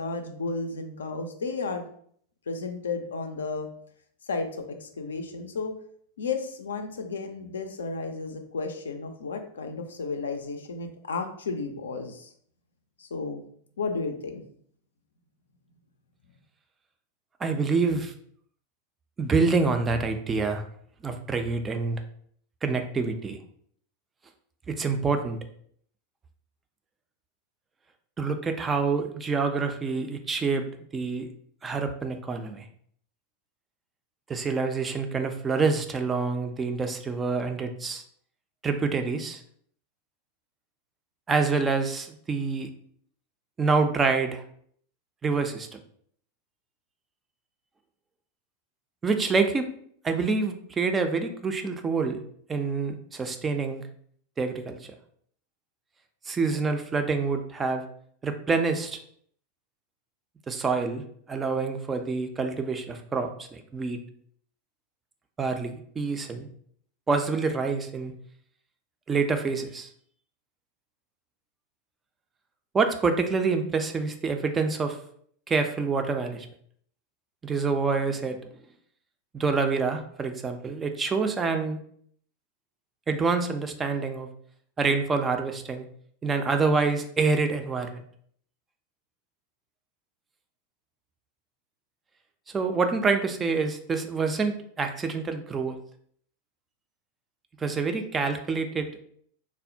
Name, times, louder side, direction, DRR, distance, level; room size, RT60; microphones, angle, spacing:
voice 1, 0.0-1.9 2.5-3.7 4.2-5.7 6.2-12.3 13.0-13.4 13.8-14.4, left 4 dB, 70° left, 5 dB, 0.4 m, -33 dB
voice 2, 17.4-18.1 19.2-20.6 21.0-22.0 22.6-23.4 24.7-25.4 28.2-30.7 30.9-31.3 31.6-32.7 34.3-38.0 38.6-39.4 41.3-42.7 43.6-44.4 45.2-45.8 49.0-49.7 50.0-52.2 52.5-53.8 54.4-54.9 56.3-57.8 58.2-59.0 60.5-64.0 65.4-66.5 67.1-68.1 69.1-69.9 72.7-75.0 75.5-76.5 77.4-78.5 79.3-81.8 83.1-84.3 84.8-85.8 86.2-88.0 92.5-95.8 97.6-98.9, right 4 dB, 15° right, 6 dB, 0.3 m, -27 dB
3.4 x 2.0 x 2.6 m, 0.62 s
figure-of-eight pair, 90°, 0 cm